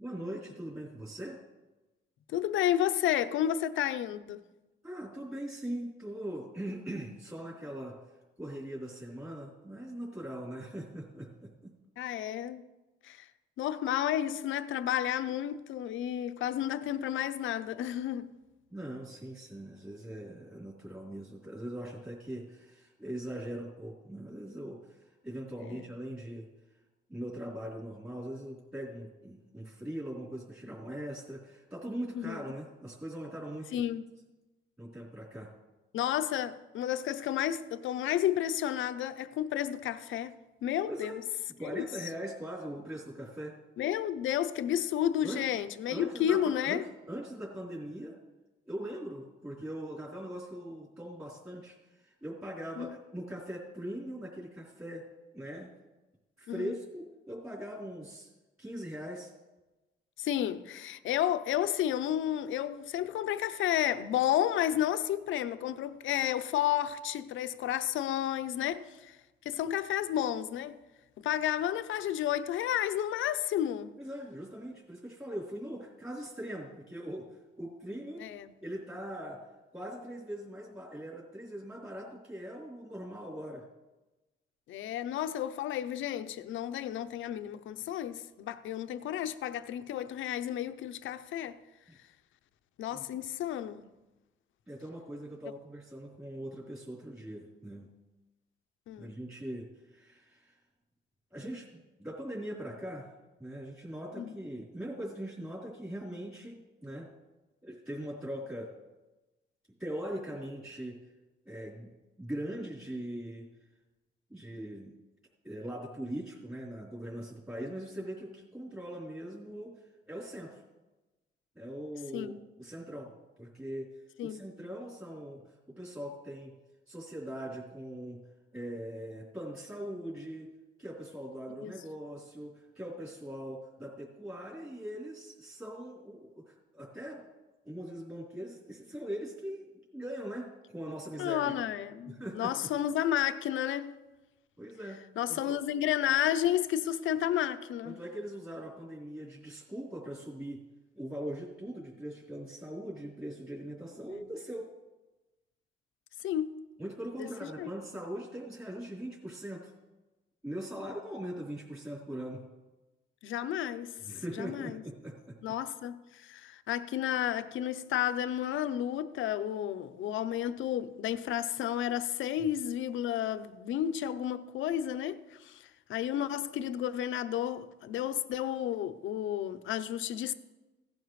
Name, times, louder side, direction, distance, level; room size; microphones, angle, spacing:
voice 1, 0.0-1.4 4.8-8.0 8.4-11.7 18.7-26.5 27.1-33.8 34.8-35.5 40.9-41.2 41.6-43.5 45.2-45.4 45.9-46.8 47.1-48.2 48.7-55.0 55.3-55.7 56.4-58.3 58.6-59.3 68.6-68.8 74.0-78.3 78.6-79.4 79.7-83.6 92.9-93.1 94.7-97.9 99.0-100.6 101.3-103.1 103.4-107.1 107.6-108.7 109.8-111.0 111.5-111.9 112.2-113.5 114.3-114.9 115.4-119.8 120.1-120.6 121.6-123.1 123.4-123.9 124.2-126.5 126.9-128.2 128.5-130.5 130.8-137.2 137.6-141.6 142.1-142.7 144.6-145.0 145.3-145.6 147.8-150.6 150.9-154.6 156.8-159.7 160.4-162.4 164.0-165.4, right 1 dB, 15° right, 3.5 m, -41 dB
voice 2, 2.3-4.4 12.0-12.6 13.0-13.3 13.6-18.3 25.7-25.8 32.1-32.4 33.7-34.0 35.9-40.3 40.6-41.2 41.8-41.9 43.8-46.9 52.8-52.9 56.5-56.7 60.2-69.2 69.4-70.8 71.2-73.9 78.2-78.5 84.7-91.6 92.8-93.8 98.9-99.1 104.2-104.3 122.1-122.4 124.2-124.4 131.6-131.7 141.2-144.0 145.2-148.0 154.1-154.2 156.2-156.7 157.2-157.7 163.2-163.9 164.3-164.8 165.4-180.3, left 11 dB, 80° left, 0.6 m, -32 dB
16.5 x 10.5 x 3.2 m
cardioid pair, 90°, 20 cm